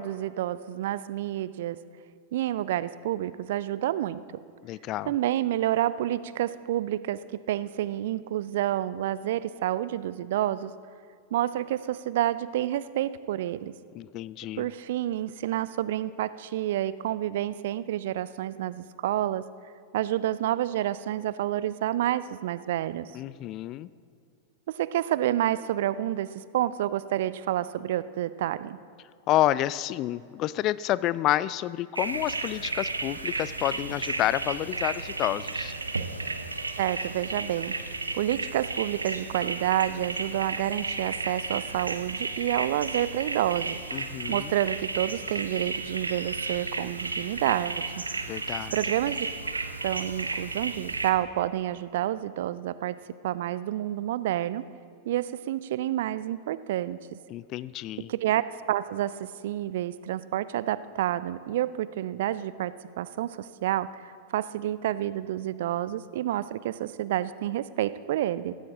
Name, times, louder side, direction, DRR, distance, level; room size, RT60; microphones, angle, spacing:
voice 1, 0.0-1.8 2.3-4.2 5.1-10.7 11.3-13.7 14.6-19.4 19.9-23.1 24.7-28.8 36.8-37.7 38.1-43.8 44.3-48.0 48.7-49.3 49.8-53.0 53.2-54.6 55.1-57.2 58.1-58.4 58.7-68.5, right 13 dB, 55° right, 17 dB, 0.4 m, -29 dB
voice 2, 4.6-5.1 13.9-14.7 23.1-23.9 29.3-35.7 43.9-44.5 48.3-48.7 57.3-58.1, left 14 dB, 35° left, 19 dB, 0.3 m, -29 dB
sound 1, 32.0-51.1, right 3 dB, 80° right, 0.8 m, -33 dB
16.0 x 15.0 x 3.7 m, 2.3 s
figure-of-eight pair, 90°, 0 cm